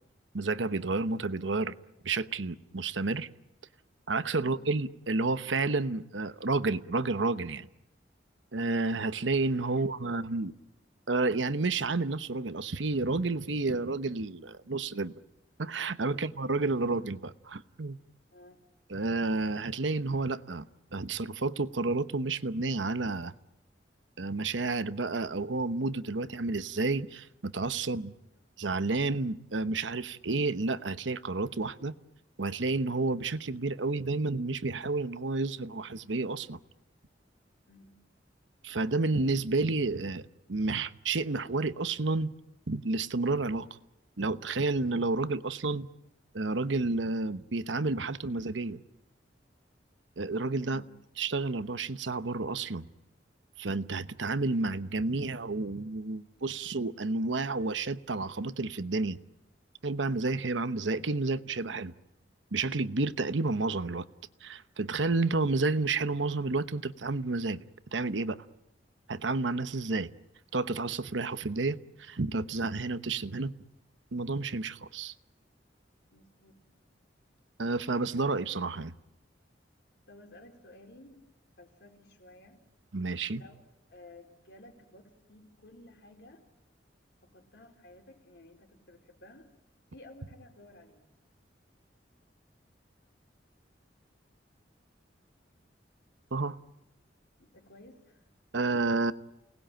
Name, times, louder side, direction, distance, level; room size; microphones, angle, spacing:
voice 1, 0.3-1.8 2.0-3.3 4.1-7.7 8.5-10.5 11.1-15.1 15.6-18.0 18.9-20.7 20.9-23.3 24.2-28.1 28.6-31.9 32.4-36.6 38.6-42.3 42.7-43.7 44.2-45.9 46.3-48.8 50.2-50.8 51.2-52.9 53.6-59.2 59.8-61.9 62.5-64.1 64.4-67.6 67.9-68.4 69.1-70.1 70.5-73.5 74.1-75.1 77.6-78.9 82.9-83.4 96.3-96.6 98.5-99.1, right 3 dB, 90° right, 1.0 m, -30 dB
voice 2, 9.7-10.3 16.1-16.2 18.3-18.6 37.7-38.0 50.7-50.9 76.1-76.6 80.1-81.2 81.6-82.6 83.3-83.6 83.9-86.4 87.2-89.5 89.9-91.1 97.4-98.2, left 1 dB, 65° left, 4.5 m, -54 dB
29.0 x 19.5 x 9.0 m
head